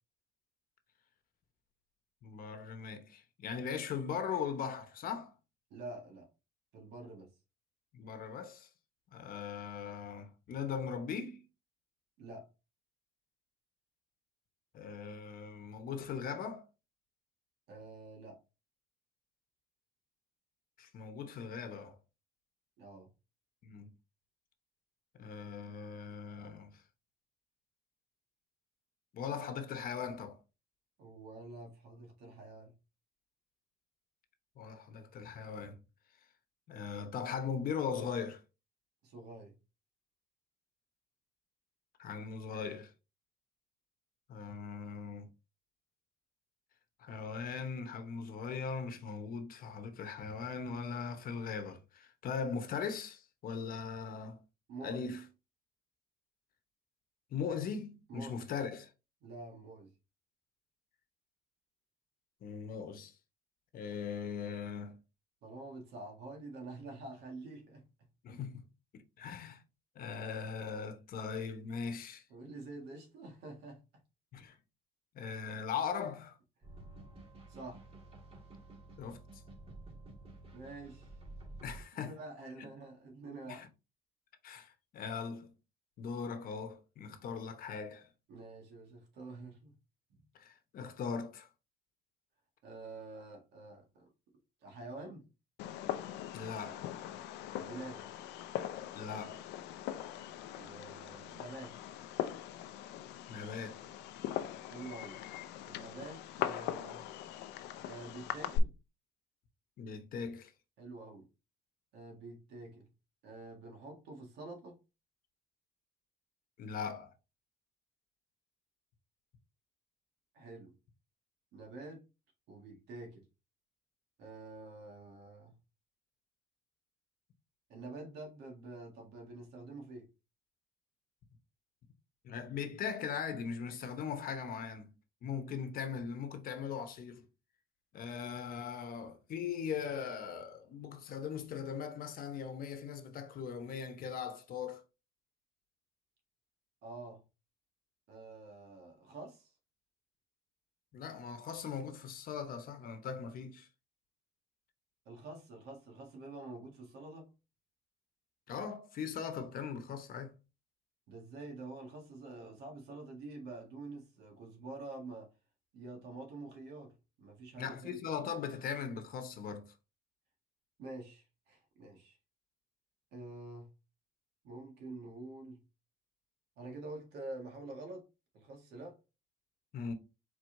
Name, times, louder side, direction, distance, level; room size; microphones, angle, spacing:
voice 1, 2.2-5.3 7.9-8.7 9.1-11.4 14.7-16.6 20.8-22.0 23.6-23.9 25.2-26.8 29.1-30.4 34.6-35.8 36.7-38.4 42.0-42.9 44.3-45.3 47.0-54.4 54.8-55.2 57.3-58.9 62.4-63.1 63.7-65.0 68.2-68.7 68.9-69.6 70.0-72.2 74.3-74.6 75.1-76.4 79.0-79.2 81.6-82.2 83.5-83.7 84.4-85.5 86.0-88.1 90.4-91.5 96.3-96.8 98.9-99.4 103.3-103.8 109.8-110.5 116.6-117.1 132.2-134.9 135.2-137.2 137.9-144.8 150.9-153.7 158.5-160.3 167.6-169.6 179.7-179.9, left 6 dB, 60° left, 1.0 m, -40 dB
voice 2, 5.7-6.3 6.7-7.3 12.2-12.5 17.7-18.4 22.8-23.1 31.0-32.7 39.0-39.5 54.7-55.1 58.1-58.6 59.2-59.9 65.4-68.1 72.3-73.8 77.5-77.8 80.5-81.1 81.9-83.7 88.3-89.7 90.1-90.3 92.6-94.1 94.6-95.3 97.6-98.0 100.5-101.7 104.7-105.2 105.6-107.1 107.8-108.7 110.8-111.3 111.9-112.9 113.2-114.8 120.3-120.7 121.5-122.0 122.5-123.2 124.2-125.6 127.7-130.1 146.8-147.2 148.1-149.5 155.1-157.3 161.1-165.3 165.7-166.9 167.2-168.0 170.8-172.2 173.1-173.7 174.4-175.6 176.6-178.0 178.3-179.0, right 2 dB, 80° right, 1.7 m, -47 dB
sound 1, 76.6-81.8, right 2 dB, 35° right, 1.9 m, -51 dB
Fireworks, 95.6-108.6, left 12 dB, 85° left, 0.5 m, -41 dB
4.6 x 4.1 x 2.6 m
cardioid pair, 110°, 17 cm